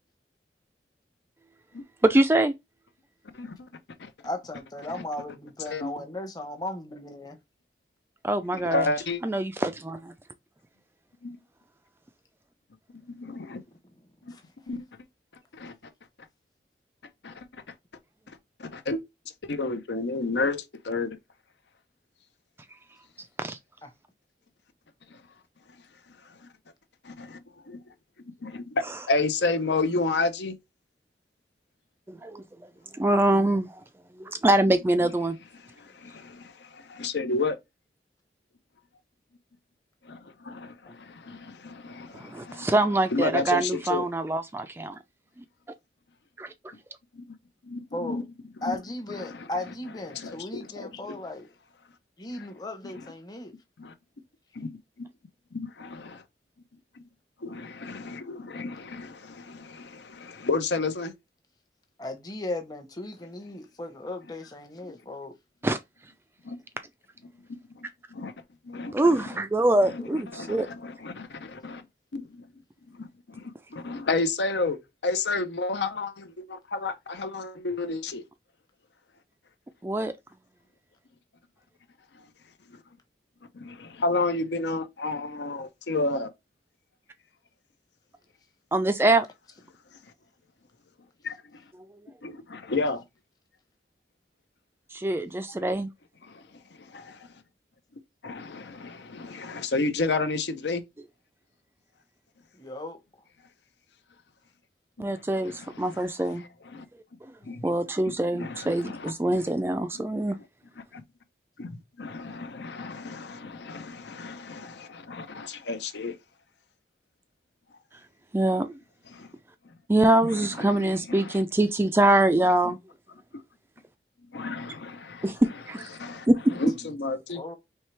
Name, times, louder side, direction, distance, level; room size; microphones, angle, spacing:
voice 1, 2.0-2.5 8.2-8.9 9.2-10.1 23.4-23.6 32.1-32.4 33.0-33.7 34.3-35.4 42.1-45.0 46.4-46.5 65.6-65.8 68.9-70.7 79.8-80.1 88.7-89.3 94.9-95.9 105.0-106.4 107.6-110.4 118.3-118.7 119.9-122.8 125.2-125.9 126.3-126.4, right 1 dB, 15° right, 0.3 m, -24 dB
voice 2, 3.3-3.7 4.0-4.1 4.9-5.0 5.7-5.9 8.5-9.2 11.2-11.4 13.2-13.6 14.2-14.3 14.7-14.9 15.5-15.7 17.2-17.6 18.6-19.0 19.4-21.2 25.1-25.2 27.0-27.4 27.7-27.8 28.4-30.6 35.8-37.6 40.0-42.7 43.1-44.1 47.1-47.2 47.6-48.2 48.7-48.8 49.2-49.4 50.1-51.2 53.8-53.9 54.5-55.1 55.5-56.2 57.4-61.1 64.8-64.9 66.4-66.6 67.8-68.3 68.6-69.3 69.8-71.8 72.1-72.4 73.0-78.2 83.5-86.3 91.2-91.6 92.2-93.0 96.2-96.4 96.8-97.2 98.2-100.8 105.4-106.1 106.7-106.8 107.4-107.7 108.3-109.4 110.2-110.3 110.9-111.0 111.6-116.2 119.1-119.3 120.3-120.8 121.1-121.4 124.3-125.3 125.9-127.5, left 3 dB, 80° left, 0.7 m, -31 dB
voice 3, 4.2-7.4 14.3-14.4 23.8-23.9 40.9-41.0 47.9-48.2 48.6-51.5 52.2-53.5 62.0-65.3 102.6-103.0 126.5-126.9 127.3-127.5, left 2 dB, 20° left, 0.8 m, -36 dB
4.5 x 3.2 x 3.2 m
head